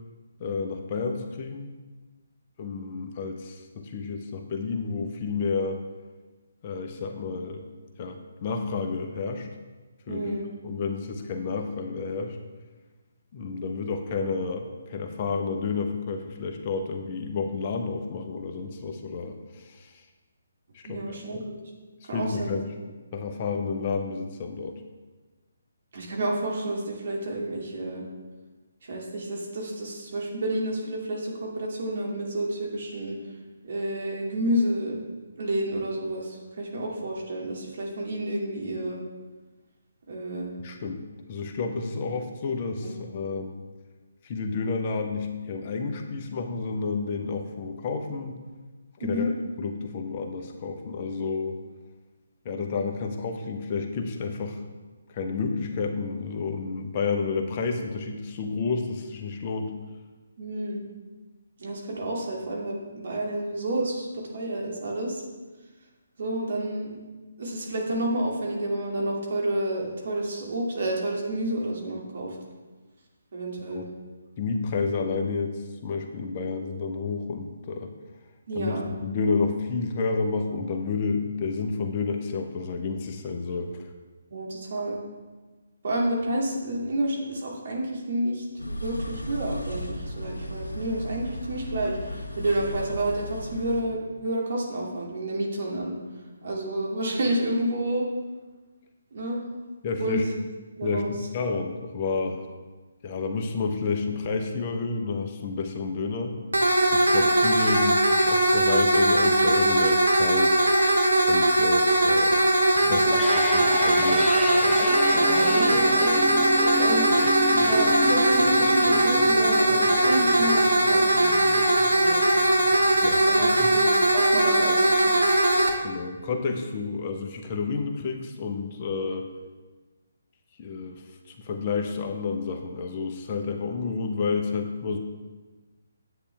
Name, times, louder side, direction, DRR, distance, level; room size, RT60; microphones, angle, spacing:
voice 1, 0.4-1.7 2.6-5.8 6.6-7.6 8.0-9.5 10.1-10.3 10.6-12.4 13.3-20.0 20.7-21.4 22.0-22.6 23.1-24.8 40.6-41.0 41.3-43.6 44.2-48.3 49.0-51.6 52.4-54.6 55.1-59.7 73.7-73.8 74.4-77.9 78.5-78.7 79.0-83.8 99.8-100.3 100.8-102.4 103.0-106.3 106.9-110.6 111.2-112.5 112.7-114.3 123.0-123.7 125.8-129.3 130.6-135.0, left 4 dB, 35° left, 3 dB, 0.9 m, -30 dB
voice 2, 10.1-10.4 20.8-21.6 22.1-22.6 25.9-28.1 28.8-33.2 33.6-35.0 35.4-39.0 40.1-40.5 42.8-42.9 49.0-49.3 60.4-60.8 61.6-65.2 66.2-67.0 67.4-72.4 73.3-73.8 78.5-78.9 84.3-85.0 85.8-96.0 96.4-98.1 99.1-99.4 100.0-100.3 100.8-101.1 115.1-116.1 116.7-117.1 117.6-121.4 121.9-122.2 123.3-125.3, right 1 dB, 55° right, -2 dB, 2.5 m, -29 dB
sound 1, 88.6-93.8, left 1 dB, 85° left, 1.5 m, -35 dB
sound 2, 106.5-125.7, right 1 dB, 90° right, 1.5 m, -20 dB
sound 3, 112.8-123.8, left 4 dB, 10° left, 0.4 m, -34 dB
9.8 x 8.4 x 3.5 m, 1.3 s
figure-of-eight pair, 145°, 0 cm